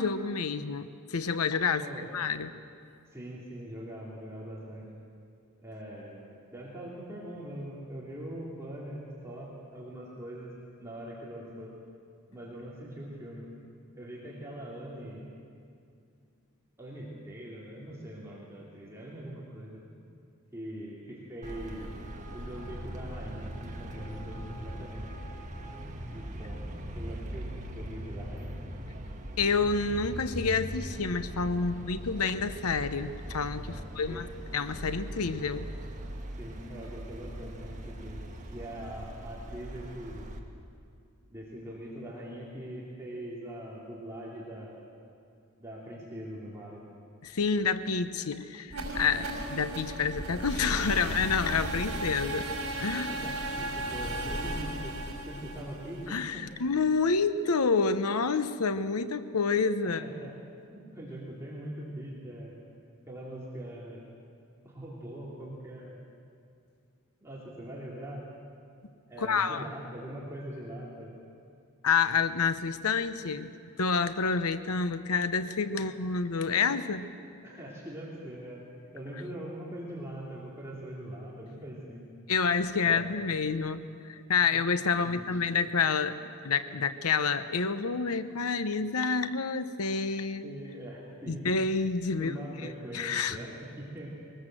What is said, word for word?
jogo mesmo. Você chegou a jogar Super Mario? Sim, sim, jogava, jogava bastante. É, deve estar super bom mesmo. Eu vi o banner só, algumas coisas na hora que lançou, mas eu não assisti o filme. Eu vi que aquela Anne, Anne Taylor, eu não sei o nome da atriz, é Anne alguma coisa, que, que fez o Gambito da Rainha. Nossa, ela mudou completamente de escola. Você já assistiu o Gambito da Rainha? Eu nunca cheguei a assistir, mas falam muito bem da série. Falam que foi uma, é uma série incrível. Sim, eu gostei bastante de assistir. E a, a atriz desse, desse Gambito da Rainha que fez a dublagem da, da princesa no Mario. Sim, da Peach. Ah, da Peach parece até cantora, mas não, é a princesa. E ficou muito lindo. Você escutava Peach? Muito! Nossa, muita coisa. Eu já escutei muito Peach, é. Aquela música robô, como que é? Nossa, você vai lembrar? É Qual? gelato, alguma coisa gelata. A, a- na sua estante? Tô aproveitando cada segundo. Essa? Acho que deve ser, é. Eu lembro de alguma coisa de lata, meu coração de lata, alguma coisa assim. Eu acho que é essa mesmo. Ah, eu gostava muito também daquela, da, daquela. Eu vou equalizar você. Sim, é. Gente, meu Nossa, Deus. foi muito.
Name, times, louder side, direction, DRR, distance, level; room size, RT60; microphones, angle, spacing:
voice 1, 0.0-2.5 29.4-34.3 34.5-35.7 47.2-52.5 52.8-53.2 56.1-60.0 69.2-69.6 71.8-73.5 73.8-77.1 82.3-86.2 86.4-90.5 91.3-92.3 92.6-93.4, left 5 dB, 90° left, 12 dB, 0.8 m, -28 dB
voice 2, 3.1-4.9 5.6-10.5 10.8-11.7 12.3-13.5 14.0-15.3 16.8-19.8 20.5-21.9 22.3-25.3 26.1-26.6 26.9-27.5 27.7-28.6 31.6-31.7 33.7-34.2 36.4-38.2 38.5-40.3 41.3-44.8 45.6-46.8 49.1-49.3 53.1-55.0 55.2-56.5 59.8-60.3 60.7-62.6 63.1-64.0 64.6-66.0 67.2-68.2 69.1-71.1 75.8-75.9 77.4-78.6 78.9-82.1 82.8-83.1 85.0-85.2 90.4-91.4 92.2-94.1, right 1 dB, 10° right, -6 dB, 3.1 m, -42 dB
Traffic noise roadway noise, 21.4-40.4, right 1 dB, 35° right, 1.7 m, -40 dB
sound 1, 48.7-56.6, right 1 dB, 70° right, 5.5 m, -35 dB
22.0 x 19.0 x 7.8 m, 2.4 s
head